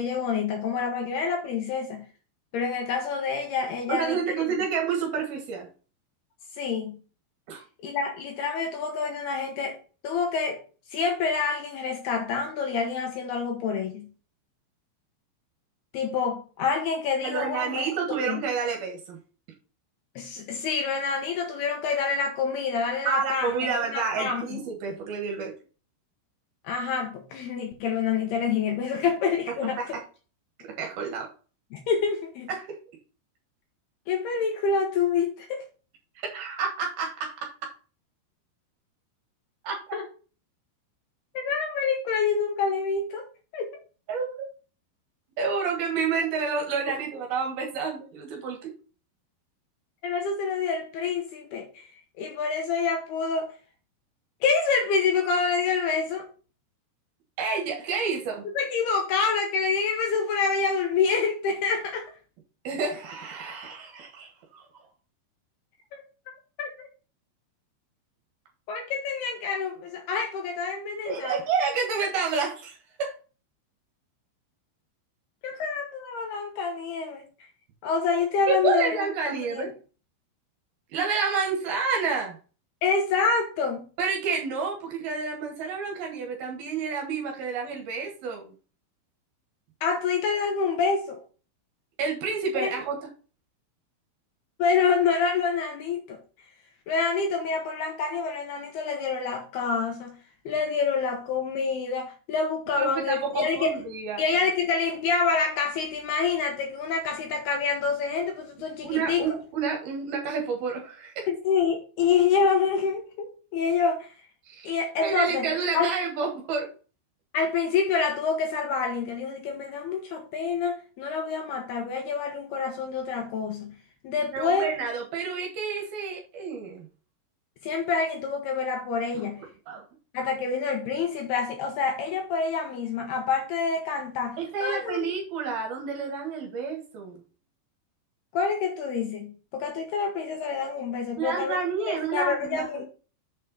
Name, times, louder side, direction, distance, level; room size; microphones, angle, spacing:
voice 1, 0.0-2.1 2.5-4.2 6.6-7.0 7.8-9.8 10.0-10.6 10.9-14.1 15.9-17.9 18.2-18.4 20.2-24.6 26.6-30.0 31.7-32.5 34.1-35.6 39.9-40.1 41.3-43.2 43.5-43.7 50.0-51.9 52.2-53.5 54.4-56.3 58.4-62.1 65.9-66.9 68.7-71.4 75.4-77.3 77.8-79.0 79.2-79.7 82.8-83.8 89.8-91.2 92.6-92.8 94.6-96.2 96.9-100.2 100.5-103.8 104.2-109.2 111.3-114.1 114.6-115.5 115.7-115.9 117.3-123.8 124.0-124.7 127.6-129.4 130.1-135.1 138.3-141.6 141.9-142.8, left 5 dB, 70° left, 2.7 m, -27 dB
voice 2, 3.9-5.7 7.5-7.6 17.2-19.2 23.1-25.5 29.8-30.0 30.7-31.3 32.5-32.7 36.2-37.5 39.6-39.8 44.1-44.4 45.4-48.7 57.4-58.5 62.6-64.6 71.0-73.1 78.5-79.7 80.9-82.4 84.0-88.5 92.0-93.0 102.7-104.2 108.8-111.3 114.5-116.7 124.3-126.9 129.1-129.3 129.7-129.8 134.4-137.2 141.2-142.7, right 5 dB, 65° right, 2.9 m, -29 dB
7.2 x 5.4 x 5.5 m
omnidirectional pair, 5.5 m